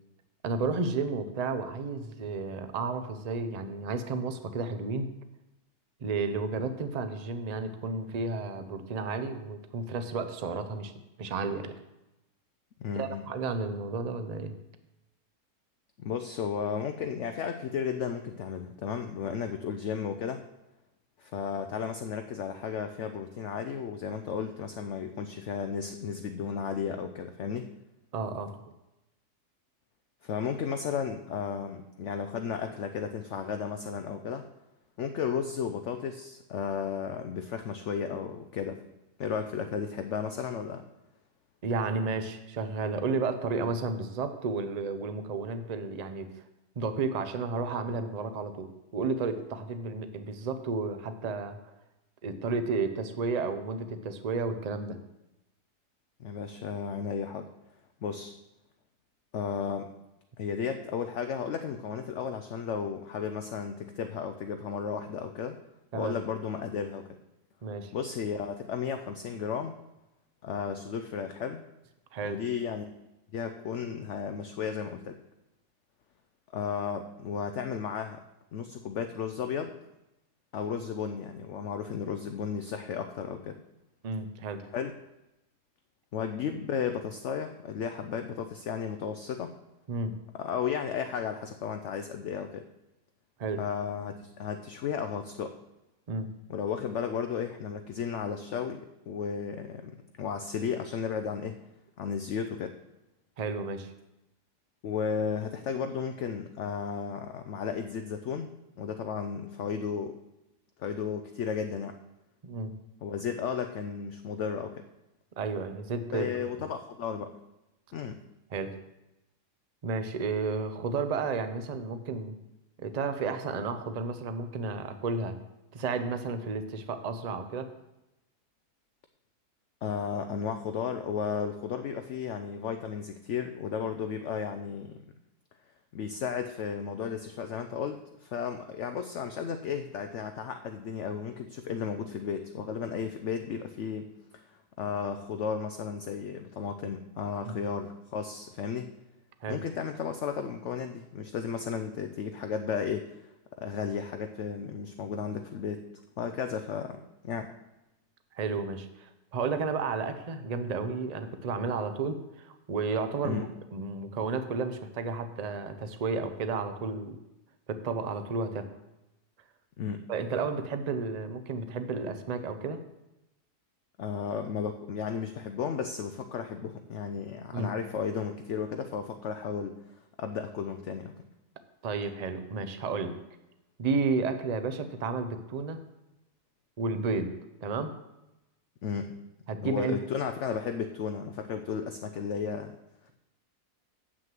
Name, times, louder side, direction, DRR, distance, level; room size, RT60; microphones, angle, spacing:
voice 1, 0.4-5.1 6.0-10.9 11.2-11.8 12.9-14.5 28.1-28.5 41.6-46.3 46.8-51.6 52.2-55.0 65.9-66.1 67.6-67.9 72.1-72.4 84.0-84.6 89.9-90.1 93.4-93.6 96.1-96.3 103.4-103.9 112.4-112.7 115.4-116.3 118.5-118.8 119.8-122.3 122.8-125.4 125.7-127.7 147.4-147.5 149.4-149.6 158.3-167.2 167.7-168.7 170.1-172.8 177.5-177.7 181.8-183.1 183.8-185.8 186.8-187.3 187.6-187.9 189.5-190.0, right 4 dB, 45° right, 9 dB, 0.5 m, -32 dB
voice 2, 12.8-13.3 16.0-20.4 21.2-27.7 30.2-34.4 35.0-38.8 39.2-40.8 56.2-57.5 58.0-58.3 59.3-59.9 60.4-65.6 65.9-67.1 67.9-69.7 70.4-71.6 72.2-72.8 73.3-75.2 76.5-78.2 78.5-79.7 80.5-83.6 84.7-84.9 86.1-89.5 90.3-92.7 93.6-95.6 96.5-99.9 100.2-101.6 102.0-102.7 104.8-110.2 110.8-112.0 113.0-114.8 116.1-117.3 117.9-118.2 129.8-135.0 135.9-148.9 149.5-153.1 153.6-155.9 156.2-157.5 163.2-163.4 169.8-170.1 174.0-179.7 180.2-181.1 188.8-189.1 189.6-192.8, left 7 dB, 65° left, 7 dB, 0.7 m, -34 dB
7.4 x 6.3 x 7.5 m, 0.93 s
omnidirectional pair, 1.7 m